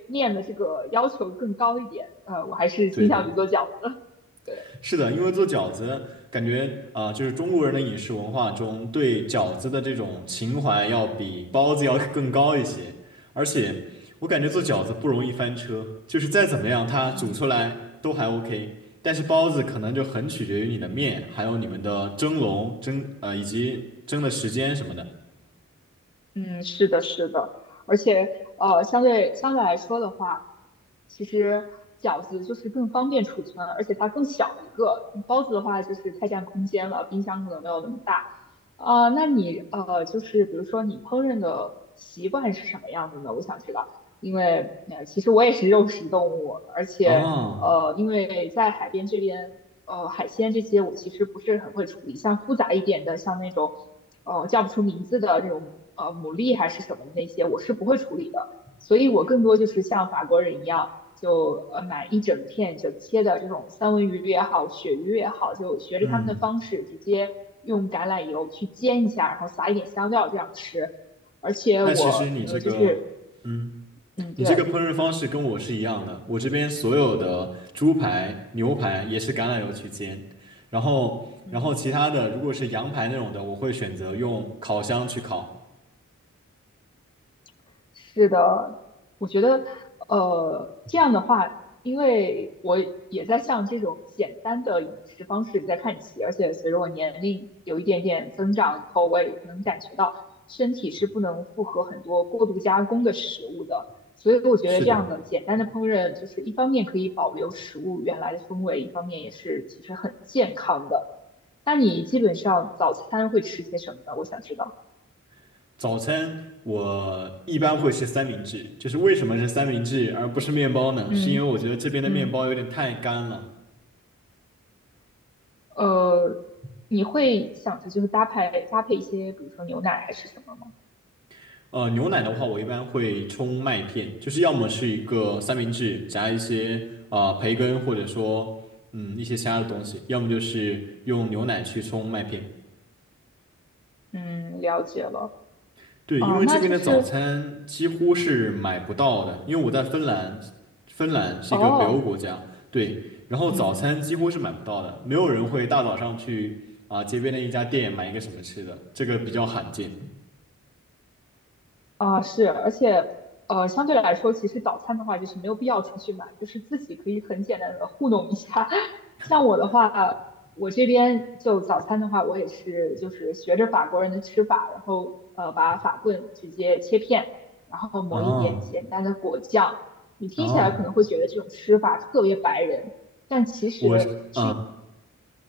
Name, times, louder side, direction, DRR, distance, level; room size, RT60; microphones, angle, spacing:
voice 1, 0.1-4.0 4.5-4.6 17.1-17.3 26.4-27.5 27.9-28.3 28.6-30.4 31.2-31.7 32.0-38.3 38.8-41.7 42.1-43.9 44.2-47.3 47.6-49.5 49.9-53.7 54.3-55.7 56.0-58.5 58.9-60.9 61.2-67.3 67.6-70.9 71.4-73.0 74.2-74.6 81.5-81.7 88.2-88.8 89.2-89.8 90.1-91.5 91.8-94.9 95.3-100.2 100.5-103.8 104.2-111.0 111.7-114.7 121.1-121.4 122.1-122.3 125.7-126.4 126.9-130.6 144.1-145.3 146.2-147.0 151.5-152.0 153.5-153.8 162.0-163.1 163.5-169.0 169.3-170.2 170.6-175.1 175.4-177.3 177.7-179.8 180.2-182.9 183.3-184.1 184.3-184.5, left 2 dB, 20° left, 7 dB, 1.1 m, -24 dB
voice 2, 4.5-12.9 13.3-18.7 19.0-25.1 47.0-47.6 66.0-66.4 71.8-72.9 73.4-73.7 74.4-80.2 80.7-81.2 81.5-85.5 104.7-105.0 115.8-116.4 116.6-123.4 131.3-138.5 138.9-142.4 145.8-150.4 151.0-152.4 152.7-153.0 153.3-156.6 156.9-159.9 169.2-169.3 178.1-178.6 180.4-180.7 183.8-184.0 184.4-184.5, equal, 25° right, 2 dB, 2.9 m, -25 dB
28.5 x 13.5 x 8.6 m, 0.96 s
head